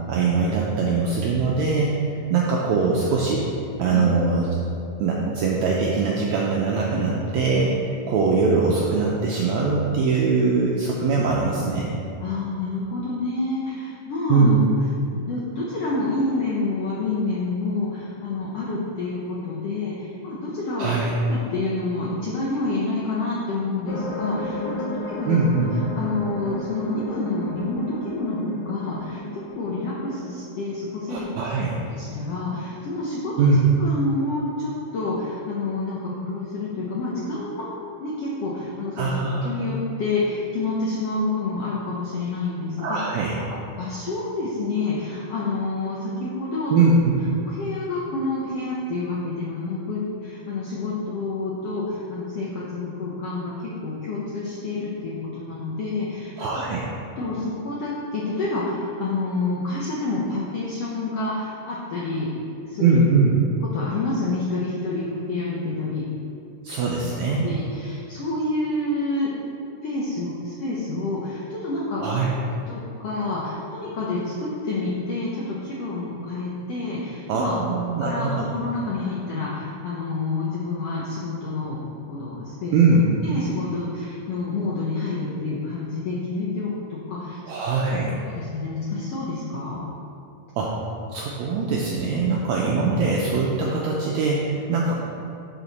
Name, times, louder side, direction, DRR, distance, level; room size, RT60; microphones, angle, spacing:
voice 1, 0.1-3.5 3.8-4.5 5.0-11.9 14.3-14.6 20.8-21.1 25.3-25.7 31.1-31.7 33.4-33.6 39.0-39.5 42.8-43.4 46.7-47.1 56.4-56.9 62.8-63.4 66.6-67.5 72.0-72.3 77.3-78.4 82.7-83.1 87.5-88.1 90.6-90.7 91.1-94.9, right 4 dB, 85° right, -3 dB, 1.6 m, -22 dB
voice 2, 12.2-14.6 15.1-20.9 21.3-25.4 25.9-31.3 31.9-33.3 33.8-37.7 38.0-39.1 39.4-43.0 43.5-46.7 47.4-56.5 57.2-62.3 62.6-63.1 63.7-66.0 67.2-69.3 69.8-72.2 72.7-77.5 78.0-81.8 82.1-83.0 83.2-87.4 88.0-89.8, left 3 dB, 80° left, -6 dB, 1.4 m, -28 dB
sound 1, 23.9-30.9, equal, 60° left, 2.1 m, -32 dB
10.0 x 4.2 x 4.1 m, 2.6 s
omnidirectional pair, 3.9 m